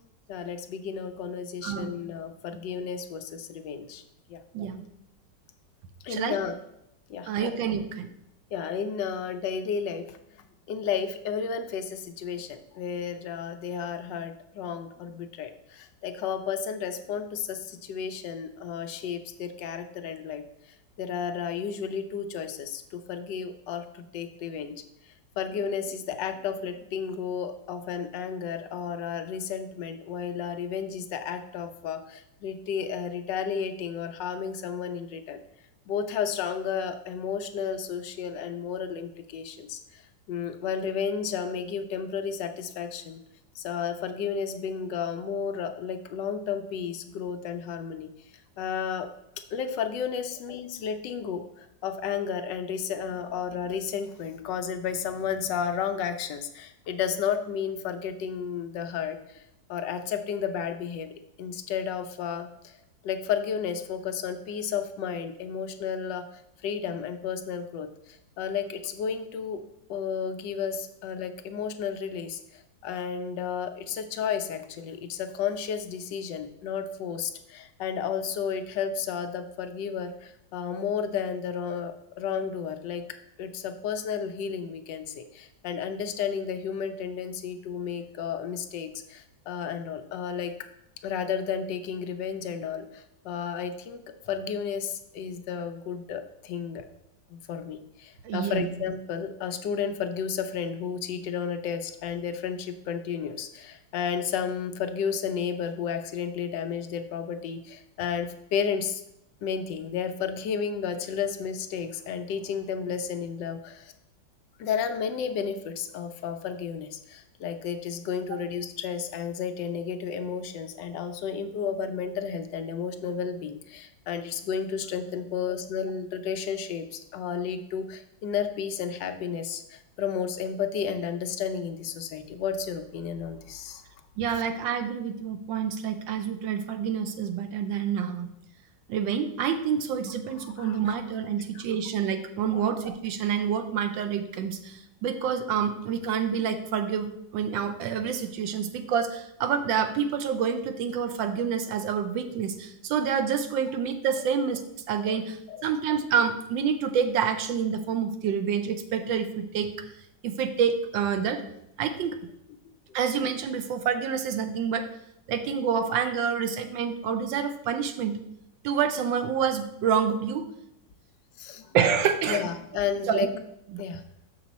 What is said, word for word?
Uh, let's begin our conversation, uh, forgiveness versus revenge. Yeah. Yeah. Shall In I? uh, yeah, Uh, you can, you can. yeah, in uh, daily life, in life, everyone faces situation where uh, they are hurt, wronged, or betrayed. Like how a person responds to such situation uh, shapes their character and life. There are uh, usually two choices: to forgive or to take revenge. Forgiveness is the act of letting go of an anger or uh, resentment, while uh, revenge is the act of uh, reti- uh, retaliating or harming someone in return. Both have stronger emotional, social, and moral implications. Mm, while revenge uh, may give temporary satisfaction, so uh, forgiveness bring uh, more uh, like long-term peace, growth, and harmony. Uh, like forgiveness means letting go of anger and res- uh, or uh, resentment caused by someone's uh, wrong actions. It does not mean forgetting the hurt or accepting the bad behavior. Instead of uh, like forgiveness focus on peace of mind, emotional uh, freedom, and personal growth. Uh, like it's going to uh, give us uh, like emotional release, and uh, it's a choice. Actually, it's a conscious decision, not forced. And also it helps uh, the forgiver uh, more than the wrong, wrongdoer. Like it's a personal healing, we can say, and understanding the human tendency to make uh, mistakes uh, and all, uh, like rather than taking revenge and all. uh, I think forgiveness is the good thing for me. Uh, for Yes. example, a student forgives a friend who cheated on a test and their friendship continues. And some forgives a neighbor who accidentally damaged their property. And parents, main thing, they are forgiving uh, children's mistakes and teaching them lesson in love. There are many benefits of uh, forgiveness, like it is going to reduce stress, anxiety, and negative emotions, and also improve our mental health and emotional well-being. And it's going to strengthen personal relationships, uh, lead to inner peace and happiness, promotes empathy and understanding in the society. What's your opinion on this? Yeah, like I agree with your points. Like as you told, forgiveness is better than uh, revenge. I think so. It depends upon the matter and situation, like on what situation and what matter it comes. Because um we can't be like forgive in our every situations because our the people are going to think our forgiveness as our weakness. So they are just going to make the same mistakes again. Sometimes um we need to take the action in the form of the revenge. It's better if we take if we take uh, that. I think as you mentioned before, forgiveness is nothing but letting go of anger, resentment, or desire of punishment towards someone who has wronged you. Yeah, and like Sorry. yeah.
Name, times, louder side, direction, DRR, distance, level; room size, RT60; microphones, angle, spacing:
voice 1, 0.3-4.0 4.3-4.4 6.0-6.5 7.1-7.5 8.5-10.2 10.7-20.4 21.0-24.7 25.1-35.4 35.9-40.0 40.3-43.2 43.5-48.1 48.6-49.1 49.5-59.4 59.7-61.1 61.4-62.8 63.0-69.6 69.9-90.5 91.0-96.9 97.3-109.0 109.4-113.9 114.6-133.8 140.3-140.9 141.5-141.6 142.5-142.6 155.0-155.2 155.5-155.7 162.6-162.7 171.4-171.8 172.3-173.3 173.8-174.0, left 7 dB, 75° left, 8 dB, 1.2 m, -32 dB
voice 2, 1.6-2.0 4.5-4.8 6.1-6.4 7.3-8.1 98.2-98.8 134.2-138.3 138.9-147.1 147.3-154.6 154.9-155.3 155.6-159.7 160.2-161.4 161.8-162.2 162.9-164.9 165.3-168.1 168.6-170.4 171.7-172.5 173.1-173.3 173.7-173.8, right 7 dB, 85° right, 9 dB, 1.4 m, -27 dB
6.9 x 5.7 x 4.1 m, 0.80 s
omnidirectional pair, 2.0 m